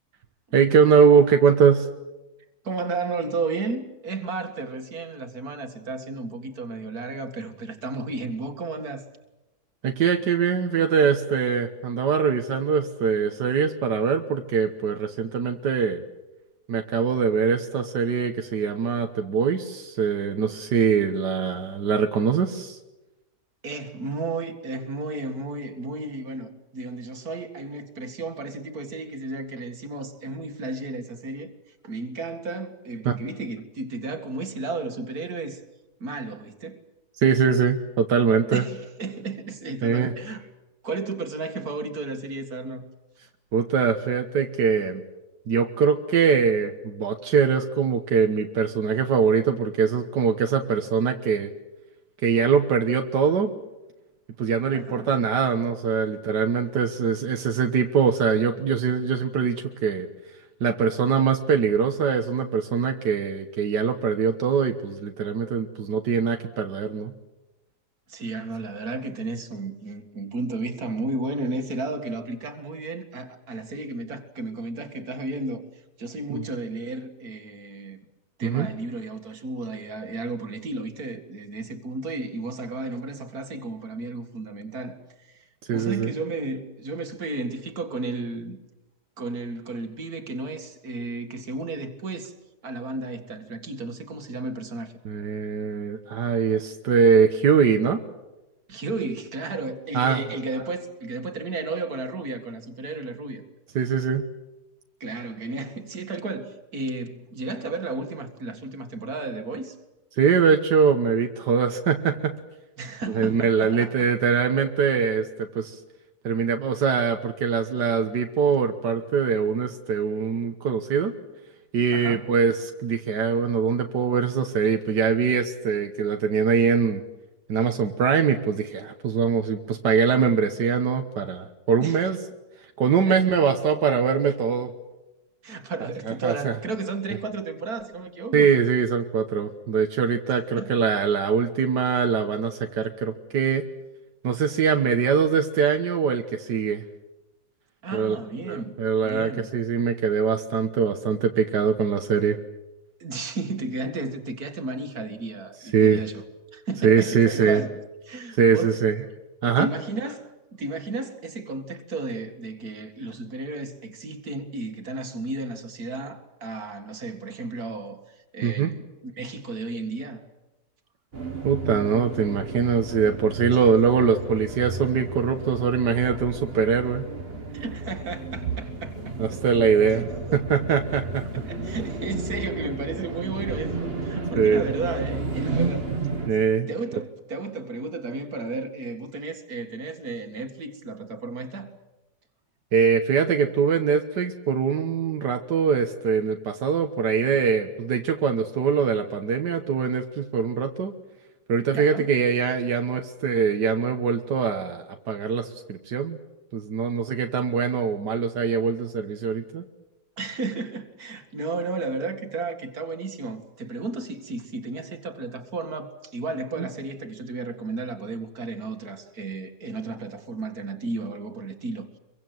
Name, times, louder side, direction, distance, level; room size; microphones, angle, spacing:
voice 1, 0.5-1.9 9.8-16.0 16.7-22.8 33.1-33.2 37.2-38.7 39.8-40.1 43.5-45.0 45.5-51.5 52.2-53.5 54.4-60.1 60.6-67.1 76.3-76.4 78.4-78.7 85.7-86.1 95.1-98.0 99.9-100.2 103.8-104.3 110.2-112.4 113.1-115.8 116.2-121.1 121.7-127.0 127.5-132.2 132.8-134.7 136.2-136.5 138.3-143.7 144.2-146.8 147.9-148.2 148.5-152.4 155.7-156.0 156.8-157.6 158.4-159.0 159.4-159.7 168.4-168.7 171.4-177.1 179.2-181.2 184.3-184.7 186.3-186.7 192.7-200.9 201.5-206.2 206.5-209.7 216.6-216.7, right 6 dB, 90° right, 1.8 m, -22 dB
voice 2, 2.6-9.0 23.6-31.5 31.8-35.6 36.0-36.8 38.5-40.5 40.8-42.9 54.7-55.1 68.1-78.0 78.4-88.6 89.2-92.3 92.6-94.9 98.7-103.4 105.0-109.8 112.8-114.1 121.9-122.3 131.8-132.0 133.1-133.2 135.4-138.5 140.6-140.8 147.8-148.8 149.0-149.5 153.0-156.1 156.5-157.7 158.1-159.1 159.6-170.2 177.5-179.0 179.3-179.4 180.0-180.4 180.7-181.1 181.3-185.9 186.7-191.7 201.7-202.1 210.2-221.9, right 3 dB, 60° right, 2.5 m, -33 dB
sound 1, 171.1-186.3, right 3 dB, 35° right, 1.9 m, -33 dB
24.5 x 23.5 x 7.8 m
omnidirectional pair, 1.8 m